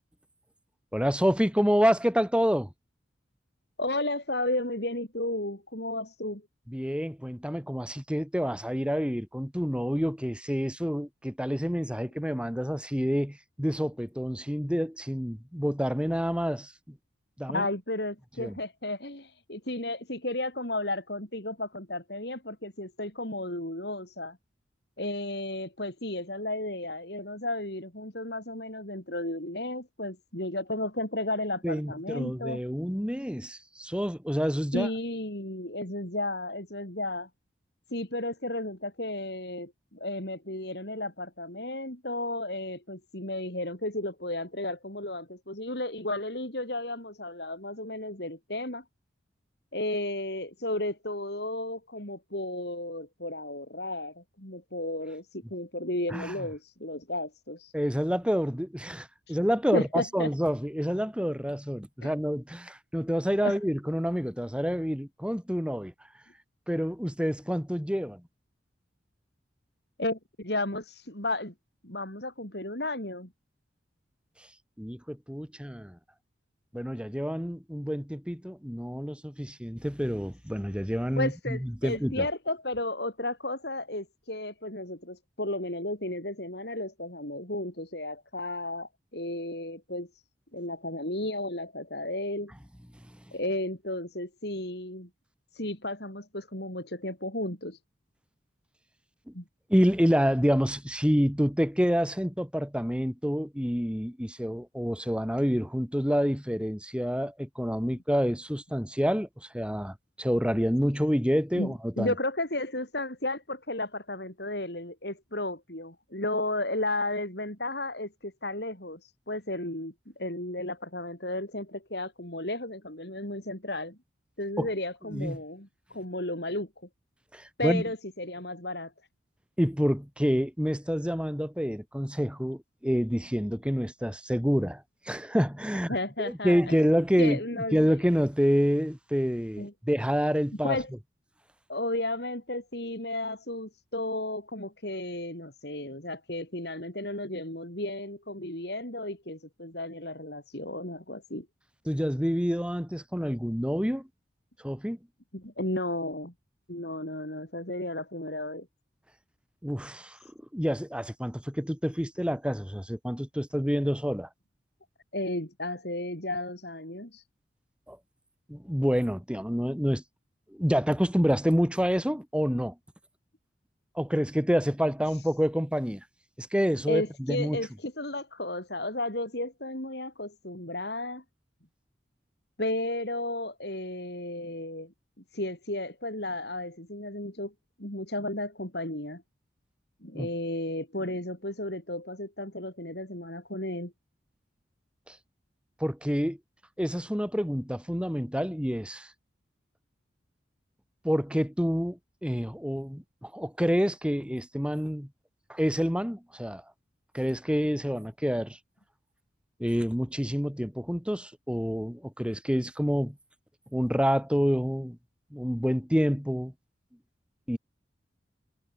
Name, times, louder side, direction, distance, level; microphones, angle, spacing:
voice 1, 0.9-2.7 6.7-16.7 17.4-17.6 18.4-18.6 31.6-34.9 56.1-56.3 57.7-65.9 66.7-68.2 74.8-76.0 76.7-82.3 99.7-112.1 124.6-124.7 125.1-125.4 127.3-127.8 129.6-137.4 137.7-140.8 151.9-154.1 154.6-155.0 159.6-160.2 160.5-164.3 167.9-168.0 168.5-170.0 170.5-172.7 174.0-176.0 176.4-177.0 177.3-177.6 190.1-190.3 195.1-195.2 195.8-196.4 196.8-199.1 201.0-205.1 205.5-206.6 207.1-208.6 209.6-213.2 213.7-215.0 215.3-216.5 217.5-217.6, equal, 5° right, 5.5 m, -28 dB
voice 2, 3.8-6.4 17.5-24.4 25.0-32.6 34.7-37.3 37.9-48.8 49.7-57.7 59.3-59.4 59.7-60.3 62.0-62.1 63.4-63.6 70.0-71.5 71.8-73.3 81.2-90.1 90.5-92.5 93.3-95.1 95.5-97.8 99.3-99.4 111.5-124.0 124.4-126.7 127.6-128.9 135.9-136.8 137.2-137.8 139.6-139.7 140.6-140.9 141.7-151.5 155.3-156.3 156.7-158.7 165.1-167.2 175.1-175.2 176.9-181.2 182.6-184.9 185.3-187.5 187.8-189.2 190.0-193.9, left 1 dB, 60° left, 6.9 m, -33 dB
head